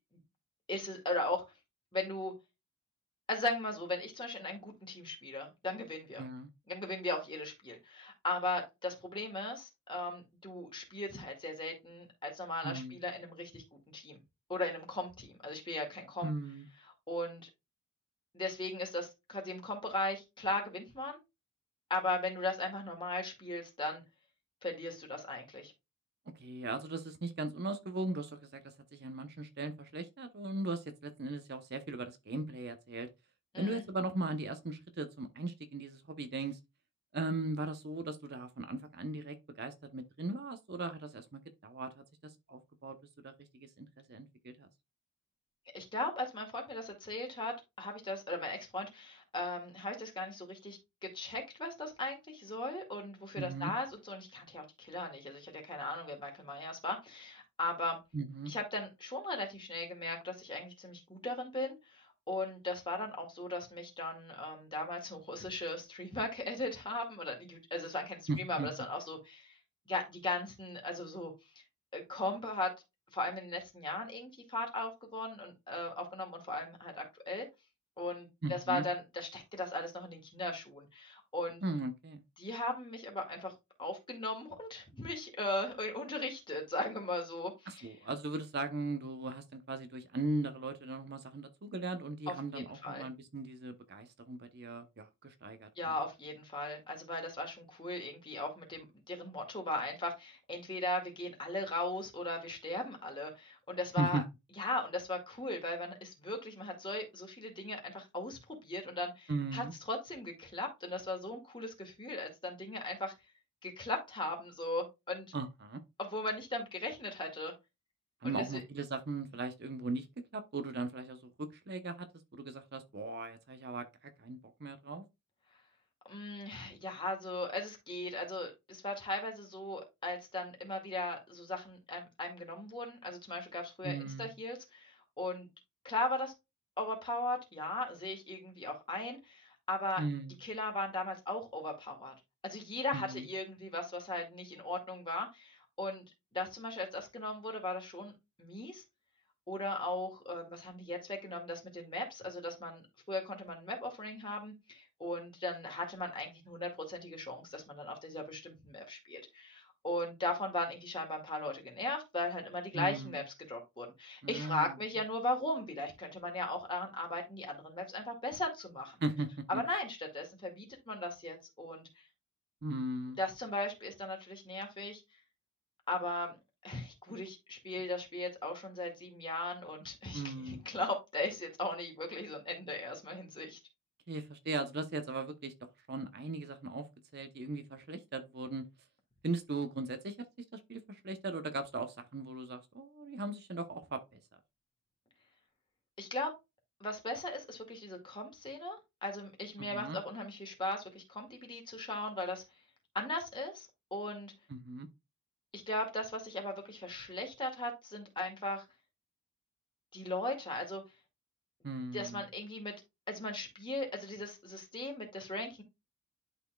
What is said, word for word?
ist es oder auch wenn du also, sagen wir mal so, wenn ich zum Beispiel in einem guten Team spiele, dann gewinnen wir. Mhm. Dann gewinnen wir auch jedes Spiel. Aber das Problem ist, ähm, du spielst halt sehr selten als normaler Mhm. Spieler in 'nem richtig guten Team oder in 'nem Comp-Team. Also, ich spiele ja kein Comp Mhm. und deswegen ist das quasi im Comp-Bereich klar gewinnt man, aber wenn du das einfach normal spielst, dann verlierst du das eigentlich. Okay, ja, also das ist nicht ganz unausgewogen. Du hast doch gesagt, das hat sich an manchen Stellen verschlechtert und du hast jetzt letzten Endes ja auch sehr viel über das Gameplay erzählt. Wenn du Mhm. jetzt aber noch mal an die ersten Schritte zum Einstieg in dieses Hobby denkst, ähm, war das so, dass du da von Anfang an direkt begeistert mit drin warst oder hat das erst mal gedauert? Hat sich das aufgebaut, bis du da richtiges Interesse entwickelt hast? Ich glaube, als mein Freund mir das erzählt hat, habe ich das oder mein Ex-Freund, ähm, habe ich das gar nicht so richtig gecheckt, was das eigentlich soll und wofür das Mhm. da ist und so. Und ich kannte ja auch die Killer nicht. Also, ich hatte ja keine Ahnung, wer Michael Myers war. Aber Mhm. ich habe dann schon relativ schnell gemerkt, dass ich eigentlich ziemlich gut darin bin. Und das war dann auch so, dass mich dann, ähm, damals so russische Streamer geaddet haben oder die Yout also, es waren keine Streamer, aber das waren auch so, ja, die ganzen also, so äh, Comp hat vor allem in den letzten Jahren irgendwie Fahrt aufgewonnen und äh, aufgenommen und vor allem halt aktuell. Und das war Mhm. dann da steckte das alles noch in den Kinderschuhen. Und Hm, okay. die haben mich aber einfach aufgenommen und mich, äh, äh, unterrichtet, sagen wir mal so. Ach so, also du würdest sagen, du hast dann quasi durch andere Leute dann noch mal Sachen dazugelernt und die Auf haben dann jeden auch noch mal Fall. 'n bisschen diese Begeisterung bei dir, ja, gesteigert, Ja, auf vermutlich. jeden Fall. Also, weil das war schon cool irgendwie auch mit dem deren Motto war einfach: „Entweder wir gehen alle raus oder wir sterben alle.“ Und das war ja, und das war cool, weil man ist wirklich man hat so so viele Dinge einfach ausprobiert und dann Mhm. hat's trotzdem geklappt und das war so 'n cooles Gefühl, als dann Dinge einfach geklappt haben so und Aha. obwohl man nicht damit gerechnet hatte. Haben Und auch mal deswe viele Sachen vielleicht irgendwo nicht geklappt, wo du dann vielleicht auch so Rückschläge hattest, wo du gesagt hast: „Boah, jetzt habe ich aber gar keinen Bock mehr drauf?“ Hm, ja, so also, es geht. Also, es war teilweise so, als dann immer wieder so Sachen einem einem genommen wurden. Also, zum Beispiel gab's früher Mhm. Insta-Heals und klar war das overpowered, ja, sehe ich irgendwie auch ein, aber die Mhm. Killer waren damals auch overpowered. Also, jeder hatte Mhm. irgendwie was, was halt nicht in Ordnung war. Und das zum Beispiel, als das genommen wurde, war das schon mies. Oder auch, ähm, was haben die jetzt weggenommen? Das mit den Maps, also, dass man früher konnte man 'n Map-Offering haben und dann hatte man eigentlich 'ne hundertprozentige Chance, dass man dann auf dieser bestimmten Map spielt. Und davon waren irgendwie scheinbar 'n paar Leute genervt, weil halt immer die gleichen Mhm. Maps gedroppt wurden. Ich Ah, frage mich ja okay. nur, warum? Vielleicht könnte man ja auch daran arbeiten, die anderen Maps einfach besser zu machen. Aber nein, stattdessen verbietet man das jetzt und Mhm. das zum Beispiel ist dann natürlich nervig, aber gut, ich spiele das Spiel jetzt auch schon seit sieben Jahren und ich Mhm. glaube, da ist jetzt auch nicht wirklich so 'n Ende erst mal in Sicht. Okay, verstehe. Also, du hast ja jetzt aber wirklich doch schon einige Sachen aufgezählt, die irgendwie verschlechtert wurden. Findest du grundsätzlich hat sich das Spiel verschlechtert oder gab's da auch Sachen, wo du sagst: „Oh, die haben sich dann doch auch verbessert?“ Ich glaube, was besser ist, ist wirklich diese Comp-Szene. Also, ich mir macht's Mhm. auch unheimlich viel Spaß, wirklich Comp-D-V-D zu schauen, weil das anders ist und Mhm. ich glaube, das, was sich aber wirklich verschlechtert hat, sind einfach die Leute. Also, dass man Mhm. irgendwie mit also, man spielt also, dieses System mit das Ranking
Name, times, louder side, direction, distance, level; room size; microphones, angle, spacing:
voice 1, 0.7-1.4 1.9-2.3 3.3-6.2 6.7-13.6 13.9-14.2 14.5-16.3 17.1-17.5 18.3-21.2 21.9-24.0 24.6-25.7 33.5-33.9 45.7-58.0 58.5-69.5 69.9-71.3 71.9-72.7 73.1-77.5 78.0-81.6 82.4-83.5 83.8-87.9 92.3-93.1 95.8-104.2 104.6-113.1 113.6-115.3 116.0-117.5 118.2-118.6 126.1-135.5 135.8-136.3 136.8-140.0 140.4-142.1 142.4-146.0 146.3-148.1 148.4-148.8 149.5-168.9 169.5-171.9 173.2-175.0 175.9-176.4 176.6-183.6 196.0-196.3 196.8-202.4 202.9-204.3 205.5-208.7 209.9-210.8 211.9-212.7 213.1-215.6, left 2 dB, 20° left, 2.0 m, -38 dB
voice 2, 6.2-6.5 12.6-13.0 16.2-16.7 26.3-33.1 33.6-36.6 37.1-43.0 43.2-44.7 53.4-53.7 58.1-58.5 68.3-68.7 78.4-78.8 81.6-82.2 87.7-95.9 104.0-104.2 109.3-109.7 115.3-115.8 118.2-120.1 120.3-122.1 122.3-125.0 133.8-134.3 140.0-140.4 142.9-143.3 162.7-163.2 164.2-164.8 169.0-169.6 172.6-173.2 177.1-177.2 180.1-180.6 184.1-186.9 187.1-188.6 189.2-190.2 190.5-194.2 199.6-200.0 204.5-204.9 211.6-212.2, right 2 dB, 45° right, 0.8 m, -38 dB
11.5 x 4.2 x 2.3 m
head